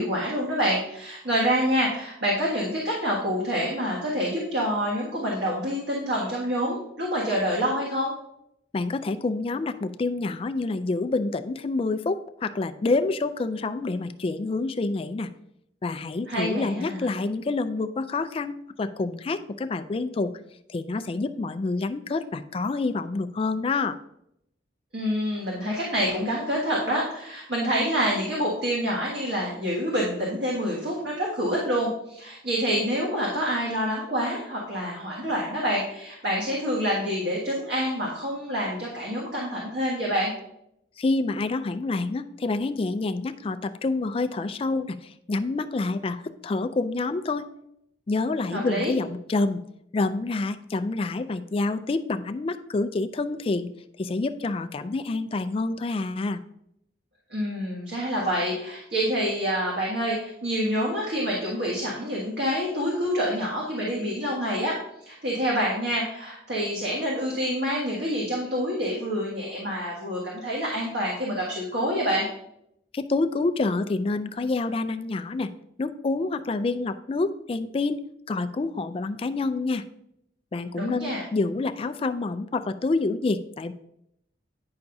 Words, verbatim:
Hiệu quả luôn đó bạn. Ngoài ra nha, bạn có những cái cách nào cụ thể mà có thể giúp cho nhóm của mình động viên tinh thần trong nhóm lúc mà chờ đợi lâu hay không? Bạn có thể cùng nhóm đặt mục tiêu nhỏ như là giữ bình tĩnh thêm mười phút hoặc là đếm số cân sống để mà chuyển hướng suy nghĩ nè. Và hãy Hay thử là nè. nhắc lại những cái lần vượt qua khó khăn hoặc là cùng hát một cái bài quen thuộc thì nó sẽ giúp mọi người gắn kết và có hy vọng được hơn đó. Ừm, mình thấy cách này cũng gắn kết thật đó. Mình thấy là những cái mục tiêu nhỏ như là giữ bình tĩnh thêm mười phút nó rất hữu ích luôn. Vậy thì nếu mà có ai lo lắng quá hoặc là hoảng loạn đó bạn, bạn sẽ thường làm gì để trấn an mà không làm cho cả nhóm căng thẳng thêm vậy bạn? Khi mà ai đó hoảng loạn á, thì bạn hãy nhẹ nhàng nhắc họ tập trung vào hơi thở sâu nè, nhắm mắt lại và hít thở cùng nhóm thôi. Nhớ lại Hợp dùng cái lý. giọng trầm, rậm rãi, chậm rãi và giao tiếp bằng ánh mắt cử chỉ thân thiện thì sẽ giúp cho họ cảm thấy an toàn hơn thôi à. Ừm, ra là vậy. Vậy thì, à, bạn ơi, nhiều nhóm á, khi mà chuẩn bị sẵn những cái túi cứu trợ nhỏ khi mà đi biển lâu ngày á, thì theo bạn nha, thì sẽ nên ưu tiên mang những cái gì trong túi để vừa nhẹ mà vừa cảm thấy là an toàn khi mà gặp sự cố vậy bạn? Cái túi cứu trợ thì nên có dao đa năng nhỏ nè, nước uống hoặc là viên lọc nước, đèn pin, còi cứu hộ và băng cá nhân nha. Bạn cũng Đúng nên nha. giữ là áo phao mỏng hoặc là túi giữ nhiệt tại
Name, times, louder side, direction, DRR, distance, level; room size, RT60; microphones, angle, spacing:
voice 1, 0.0-8.1 16.3-17.1 24.9-40.3 48.5-48.9 57.3-64.8 65.0-72.3 80.7-81.2, equal, 60° right, -4 dB, 1.4 m, -27 dB
voice 2, 8.7-15.3 15.8-20.3 20.7-24.0 41.0-47.5 48.1-49.6 49.9-53.7 54.0-56.4 72.9-75.5 75.8-78.0 78.3-79.8 80.5-83.7, left 3 dB, 30° left, 10 dB, 0.3 m, -27 dB
9.5 x 5.8 x 2.6 m, 0.77 s
head